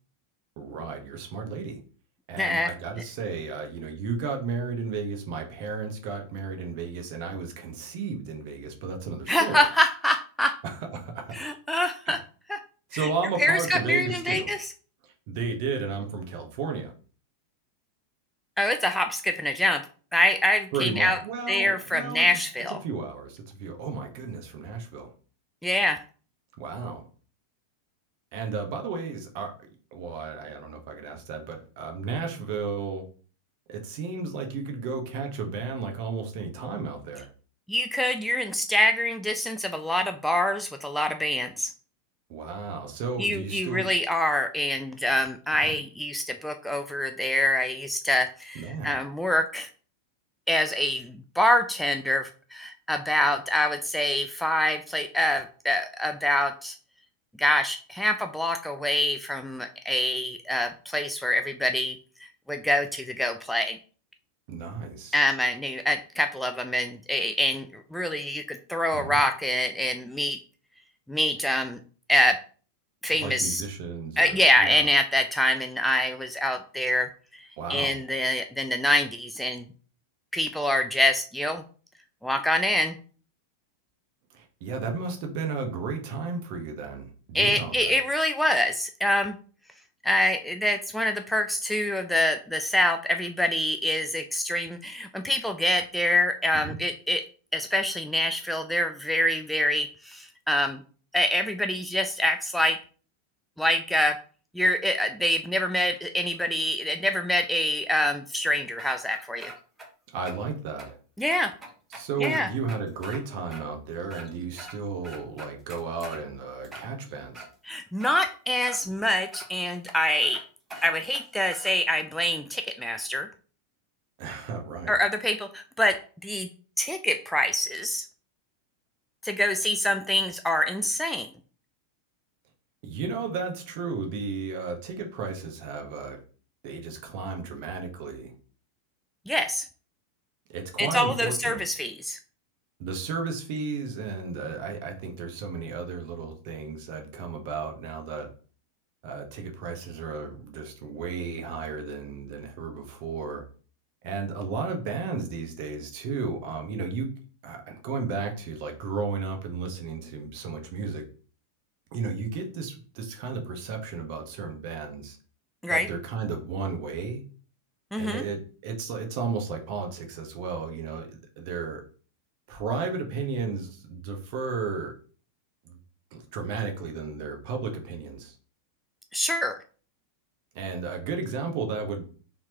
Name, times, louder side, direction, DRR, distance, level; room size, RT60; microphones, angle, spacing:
voice 1, 0.6-1.8 2.3-9.6 10.6-11.4 12.1-12.2 12.9-14.5 15.0-16.9 20.7-22.3 22.7-25.1 26.6-27.0 28.3-29.5 29.9-33.0 33.7-37.3 42.3-43.9 45.5-45.8 48.5-49.0 64.5-65.2 68.9-69.2 73.1-74.9 77.6-78.0 84.3-88.0 96.5-96.8 110.1-111.0 111.9-117.5 124.2-124.9 132.8-136.2 136.6-138.3 140.5-141.6 142.8-148.3 149.0-153.4 154.0-157.1 157.4-161.0 161.9-165.2 165.7-167.2 168.0-171.1 171.4-171.8 172.5-174.9 175.6-175.8 176.1-178.4 180.5-182.0, right 5 dB, 45° right, 4 dB, 1.1 m, -33 dB
voice 2, 2.4-2.7 9.3-10.6 11.3-12.2 12.5-12.6 12.9-13.0 13.4-14.6 18.6-19.8 20.1-21.2 21.5-22.8 25.6-26.0 37.7-41.7 43.2-49.7 50.5-56.7 57.4-62.0 62.5-63.8 65.1-70.4 71.1-71.8 72.1-72.4 73.0-73.6 74.2-77.1 77.4-79.6 80.3-81.6 82.2-82.9 87.3-89.4 90.0-97.2 97.5-100.8 101.1-102.8 103.6-104.2 104.5-109.5 111.2-111.5 112.2-112.5 117.7-120.4 120.8-123.3 124.9-126.5 126.8-128.0 129.2-131.3 139.3-139.7 140.8-142.2 165.6-165.9 167.9-168.2 179.1-179.6, left 1 dB, ahead, 6 dB, 0.4 m, -25 dB
sound 1, 108.8-109.9 110.3-110.4 110.8-110.9 111.3-113.2 113.5-113.6 114.0-114.8 115.0-116.2 116.6-117.5 118.0-118.1 118.7-118.8 119.3-119.5 119.8-119.9 120.2-120.4 120.7-121.7, right 2 dB, 15° right, 1.1 m, -43 dB
4.3 x 3.6 x 3.0 m, 0.40 s
figure-of-eight pair, 90°, 0 cm